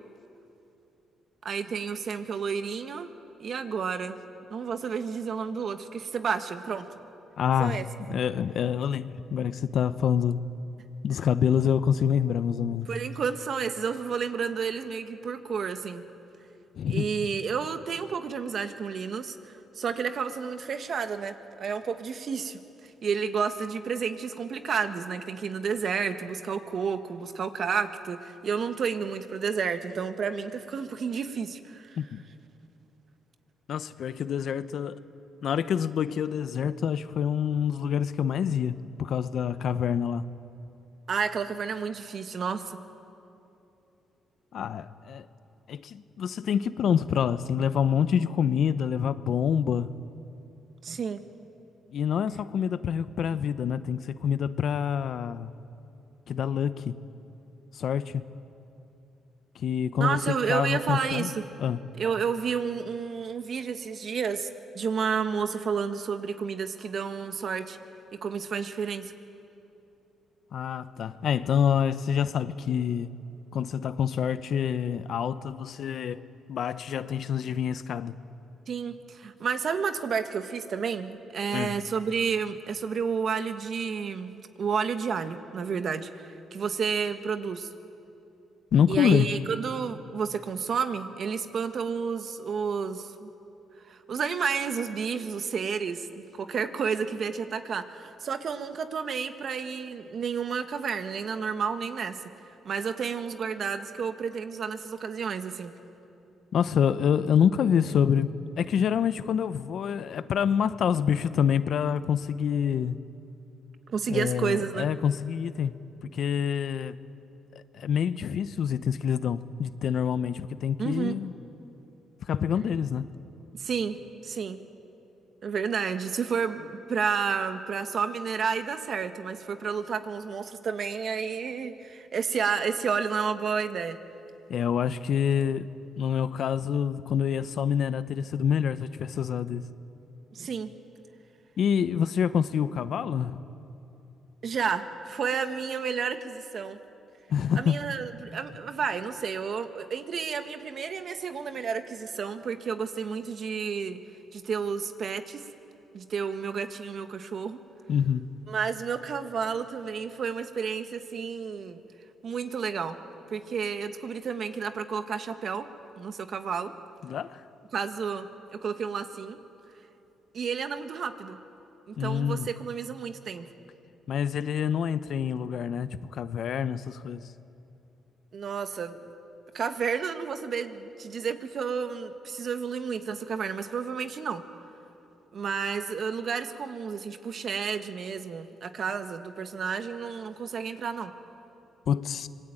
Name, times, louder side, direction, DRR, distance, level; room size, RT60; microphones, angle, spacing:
voice 1, 1.4-3.1 3.4-4.2 4.5-6.9 7.6-7.8 12.8-16.0 16.9-22.6 23.0-32.0 41.1-42.8 50.8-51.2 60.0-61.4 62.0-64.5 64.7-67.8 68.2-69.1 78.7-87.7 88.9-93.3 93.8-102.2 102.6-105.7 113.9-114.9 120.8-121.2 123.5-124.0 124.2-124.6 125.4-134.0 140.3-140.7 144.4-146.8 147.6-154.0 154.3-155.4 155.9-157.6 158.5-161.8 162.2-163.0 163.3-165.7 166.0-166.7 167.7-168.3 168.6-169.4 170.3-171.4 171.9-173.5 178.3-179.1 179.5-184.4 185.3-191.1, right 6 dB, 55° right, 8 dB, 1.6 m, -31 dB
voice 2, 7.4-7.8 8.1-10.5 11.0-12.9 16.8-17.1 32.0-32.2 33.7-35.0 35.4-40.2 44.5-45.2 45.7-49.9 51.9-55.5 56.3-56.9 57.7-58.2 59.6-60.2 60.5-61.3 61.6-61.8 70.5-73.1 73.5-78.1 81.5-81.8 88.7-89.3 106.5-113.0 114.1-115.7 116.0-117.0 117.8-121.3 122.3-123.1 134.5-135.7 136.0-139.6 141.6-143.4 147.3-147.7 157.9-158.3 167.0-167.4 172.0-172.5 174.1-177.3 191.9-192.3, left 8 dB, 65° left, 13 dB, 0.9 m, -27 dB
25.5 x 22.0 x 9.1 m, 2.8 s
cardioid pair, 90°, 0 cm